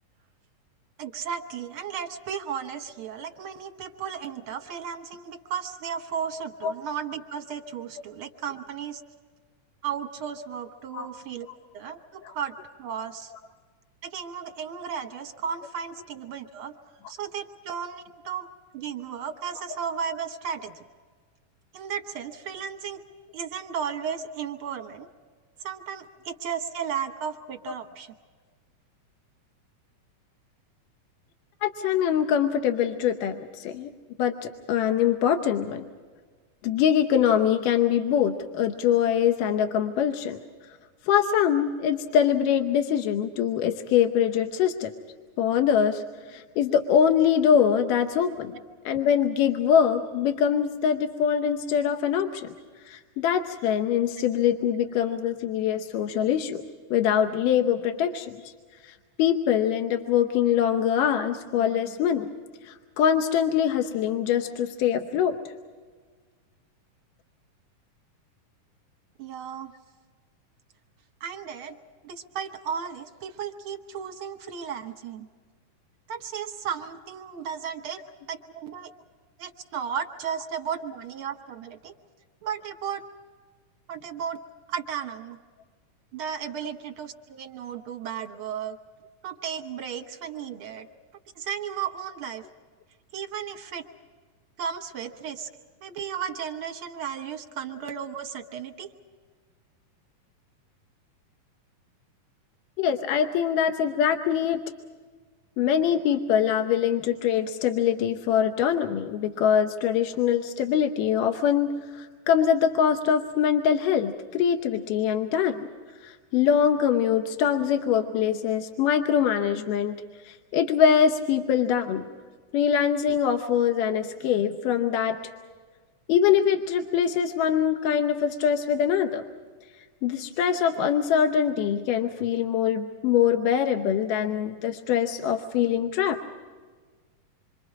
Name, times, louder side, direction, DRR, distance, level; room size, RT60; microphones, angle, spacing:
voice 1, 1.0-9.0 9.8-11.5 11.7-13.3 14.0-16.7 17.1-18.5 18.7-20.8 21.7-23.0 23.3-25.1 25.6-28.1 69.2-69.7 71.2-71.8 72.0-75.3 76.1-78.9 79.4-81.9 82.4-83.0 83.9-84.4 84.7-85.4 86.1-88.8 89.2-90.9 91.3-92.5 93.1-93.8 94.6-95.5 95.8-98.9, right 7 dB, 65° right, 5 dB, 1.4 m, -34 dB
voice 2, 31.6-33.9 34.2-35.8 36.6-40.4 41.1-44.9 45.4-46.0 46.3-48.6 48.9-52.5 52.9-56.6 56.9-58.3 58.8-58.9 59.2-62.3 62.6-65.4 102.8-104.6 105.6-115.7 116.0-120.0 120.3-122.1 122.5-125.2 126.1-129.2 130.0-136.2, left 8 dB, 80° left, 6 dB, 2.5 m, -23 dB
27.0 x 25.0 x 4.8 m, 1.5 s
omnidirectional pair, 3.8 m